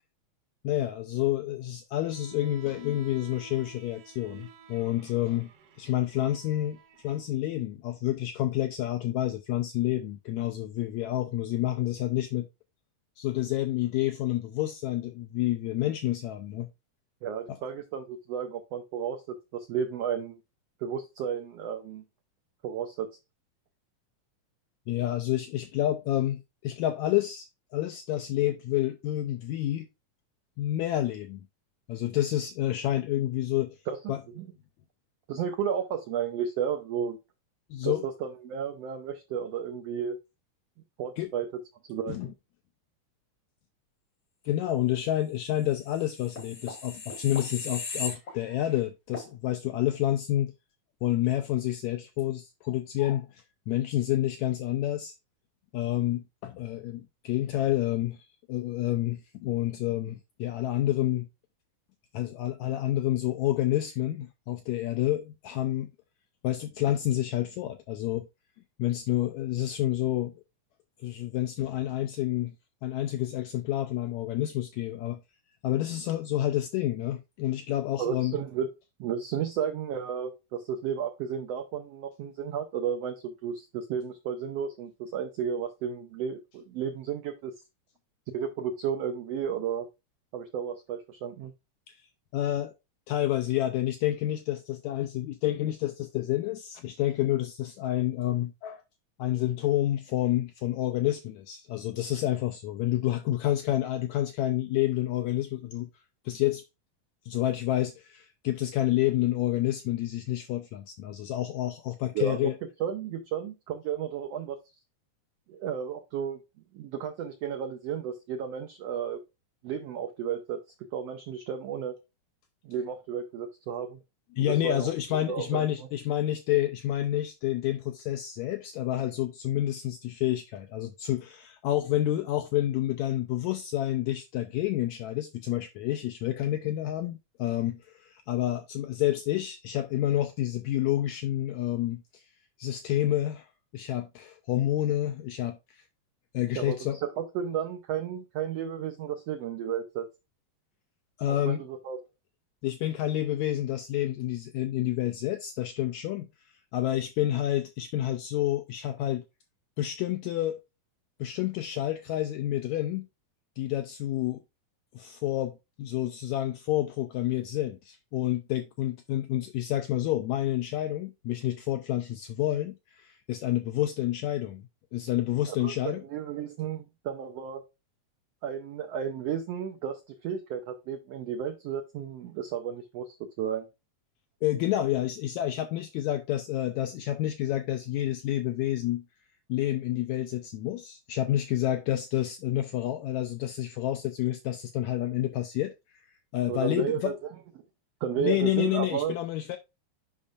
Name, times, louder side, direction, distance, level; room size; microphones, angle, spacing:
voice 1, 0.6-5.5 5.8-6.8 7.0-12.5 13.2-16.7 17.5-17.6 24.9-27.5 27.7-29.9 30.6-31.5 31.9-33.8 34.1-34.2 37.7-38.0 41.2-41.3 42.1-42.3 44.4-50.5 51.0-55.1 55.7-61.3 62.1-65.9 66.4-68.3 68.8-70.3 71.0-72.5 72.8-75.2 75.6-78.3 92.3-92.7 93.1-98.8 99.2-105.9 106.2-106.6 107.2-112.6 124.3-142.3 142.6-143.5 143.7-145.8 146.3-147.0 151.2-151.6 152.6-156.3 156.7-159.2 159.8-160.6 161.2-163.1 163.6-164.4 164.9-176.0 184.4-189.0 189.5-196.0 196.3-197.1 198.2-199.6, left 13 dB, 85° left, 1.6 m, -29 dB
Bowed string instrument, 2.0-7.2, right 5 dB, 65° right, 1.4 m, -51 dB
voice 2, 17.2-20.3 20.8-22.0 22.6-23.1 33.9-34.5 35.3-37.2 37.8-40.2 41.0-41.5 41.9-42.3 78.0-78.7 79.0-87.5 88.3-89.9 90.3-91.5 112.1-112.5 112.8-114.6 115.5-116.4 116.7-119.2 119.6-120.6 120.9-121.9 122.6-124.0 124.4-124.9 125.3-125.7 146.5-150.1 151.3-152.0 175.6-177.6 178.4-183.7 196.5-197.2 198.0-199.1, right 8 dB, 85° right, 1.4 m, -33 dB
sound 1, 45.8-48.8 49.1-49.3, left 4 dB, 50° left, 0.9 m, -38 dB
8.5 x 5.3 x 2.4 m
omnidirectional pair, 3.7 m